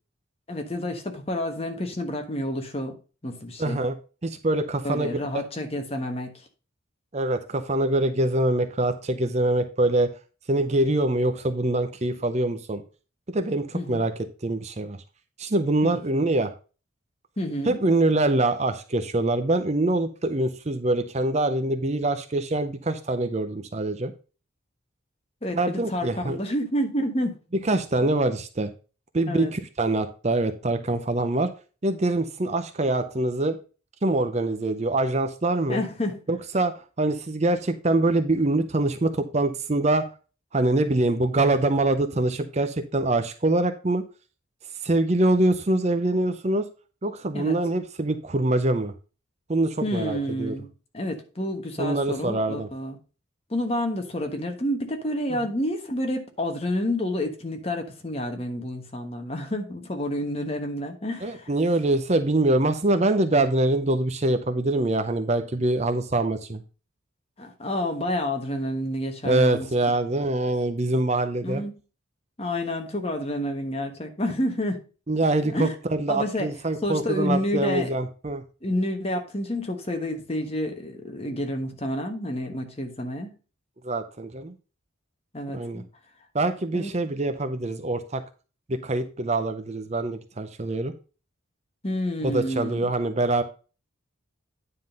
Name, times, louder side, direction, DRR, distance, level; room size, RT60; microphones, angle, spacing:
voice 1, 0.5-3.0 3.2-3.8 4.8-6.4 13.7-14.0 15.8-16.0 17.4-17.8 25.4-27.3 29.3-29.5 35.7-36.2 47.3-47.6 49.8-50.7 50.9-53.0 53.5-61.5 67.4-69.7 71.4-71.7 72.4-74.8 75.4-75.7 76.1-76.5 76.8-77.9 78.6-83.3 85.3-85.8 86.7-86.9 91.8-92.9, left 1 dB, 30° left, 5 dB, 1.2 m, -29 dB
voice 2, 3.6-4.0 4.2-5.4 7.1-10.1 10.5-12.8 13.3-14.1 14.4-15.0 15.4-16.5 17.7-24.1 25.5-26.4 27.6-28.7 29.1-31.5 31.8-33.6 34.0-35.8 36.3-36.7 37.0-40.0 40.5-44.0 44.8-46.7 47.0-48.9 49.5-50.5 51.8-52.7 61.2-66.6 69.2-71.6 75.1-78.4 83.8-84.5 85.5-85.8 86.3-88.2 88.7-90.9 92.2-93.4, right 2 dB, 35° right, 8 dB, 0.6 m, -24 dB
9.6 x 3.8 x 5.2 m, 0.34 s
head